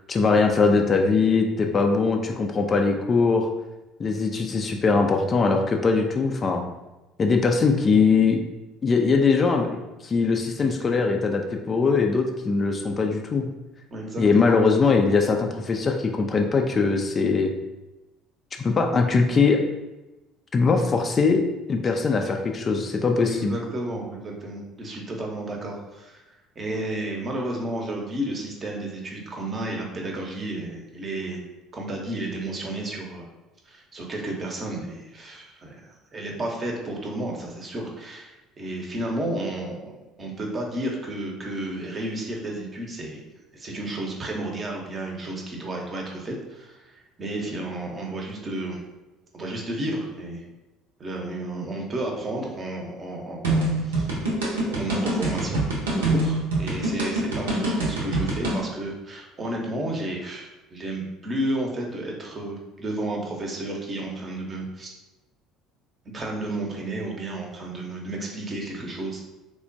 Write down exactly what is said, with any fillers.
Tu vas rien faire de ta vie, t'es pas bon, tu comprends pas les cours, les études c'est super important, alors que pas du tout. Enfin, il y a des personnes qui, il y a, il y a des gens qui le système scolaire est adapté pour eux et d'autres qui ne le sont pas du tout. Et Exactement. malheureusement, il y a certains professeurs qui comprennent pas que c'est, tu peux pas inculquer, tu peux pas forcer une personne à faire quelque chose, c'est pas possible. Exactement, exactement. Je suis totalement d'accord. Et malheureusement, aujourd'hui, le système des études qu'on a et la pédagogie, il est, comme tu as dit, il est émotionné sur, euh, sur quelques personnes. Et, euh, elle n'est pas faite pour tout le monde, ça c'est sûr. Et finalement, on ne peut pas dire que, que réussir des études, c'est, c'est une chose primordiale ou bien une chose qui doit, doit être faite. Mais finalement, on doit juste, on doit juste vivre. Et, euh, on peut apprendre en, en, en- en auto-formation, entre autres. Et c'est c'est pas mal ce que je fais parce que honnêtement, j'ai, j'aime plus en fait être devant un professeur qui est en train de me, en train de m'entraîner ou bien en train de me- de m'expliquer quelque chose.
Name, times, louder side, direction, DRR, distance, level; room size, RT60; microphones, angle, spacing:
voice 1, 0.1-3.5 4.0-6.6 7.2-8.4 8.8-13.4 14.2-17.5 18.6-19.6 20.5-21.4 21.7-23.6, left 4 dB, 35° left, 3 dB, 0.3 m, -21 dB
voice 2, 13.9-14.6 15.2-15.3 23.1-26.2 26.6-31.4 31.7-33.3 33.7-35.8 36.1-43.2 43.5-48.8 49.3-50.4 51.0-54.1 54.7-55.6 56.0-64.9 66.1-69.2, right 1 dB, 35° right, 0 dB, 0.7 m, -32 dB
sound 1, 53.4-58.6, right 2 dB, 80° right, 0.6 m, -25 dB
3.2 x 2.1 x 2.6 m, 1.0 s
figure-of-eight pair, 60°, 0 cm